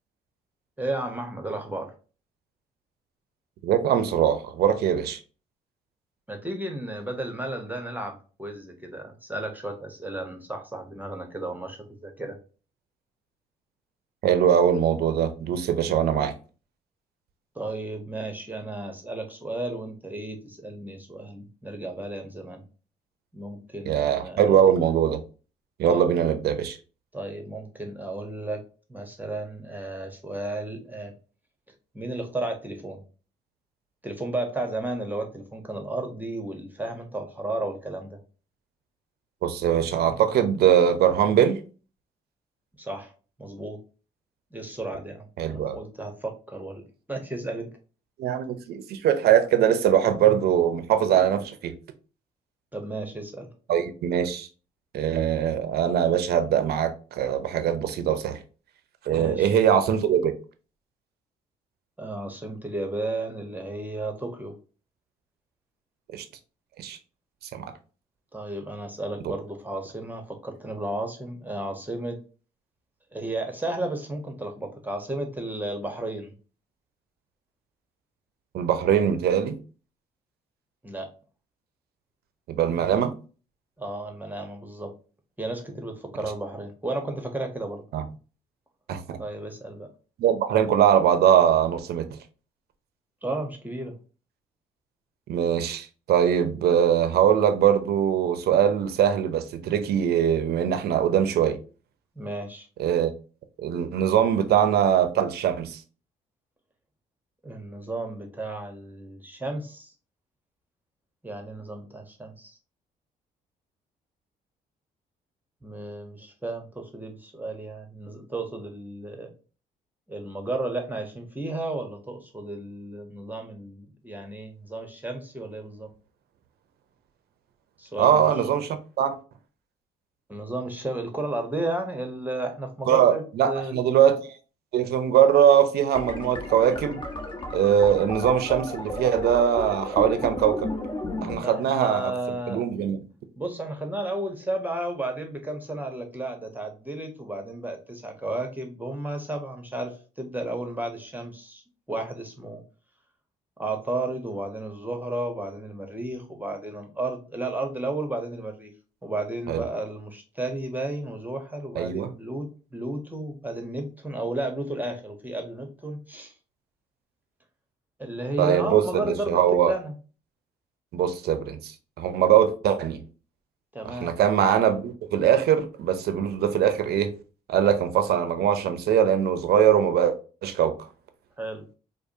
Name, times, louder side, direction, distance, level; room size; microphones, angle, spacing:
voice 1, 0.8-1.9 6.3-12.4 17.5-22.6 23.3-24.7 25.8-26.0 27.1-28.6 28.9-31.1 31.9-33.0 34.0-38.2 42.8-43.1 43.4-43.8 44.5-46.8 47.1-47.7 52.7-53.5 59.1-59.5 62.0-64.5 68.3-72.2 73.1-76.3 80.8-81.1 82.7-83.1 83.8-84.9 85.4-87.8 89.2-89.9 93.2-94.0 102.1-102.7 107.4-109.9 111.2-112.6 115.6-119.3 120.1-125.9 127.8-128.3 130.3-133.8 141.4-142.7 143.4-151.6 151.9-152.6 153.6-158.7 159.0-166.3 168.0-170.0 173.7-174.1 181.4-181.7, right 2 dB, 10° right, 1.0 m, -33 dB
voice 2, 3.6-5.2 14.2-16.3 23.9-25.2 25.8-26.8 39.4-41.6 45.4-45.8 48.2-51.7 53.7-54.5 54.9-58.4 59.1-60.3 66.1-66.2 66.8-67.0 67.5-67.7 78.5-79.6 82.5-83.1 87.9-88.0 88.9-89.2 90.2-92.1 95.3-101.6 102.8-103.1 103.6-105.8 128.0-129.1 132.9-134.4 134.7-137.0 137.5-140.7 141.2-142.1 142.5-143.0 159.5-159.6 161.8-162.1 168.4-169.7 170.9-173.0 173.9-177.1 177.5-180.1 180.4-180.8, right 9 dB, 70° right, 0.7 m, -22 dB
sound 1, 135.9-141.4, left 1 dB, 25° left, 1.3 m, -33 dB
4.7 x 2.2 x 2.7 m
supercardioid pair, 60°, 17 cm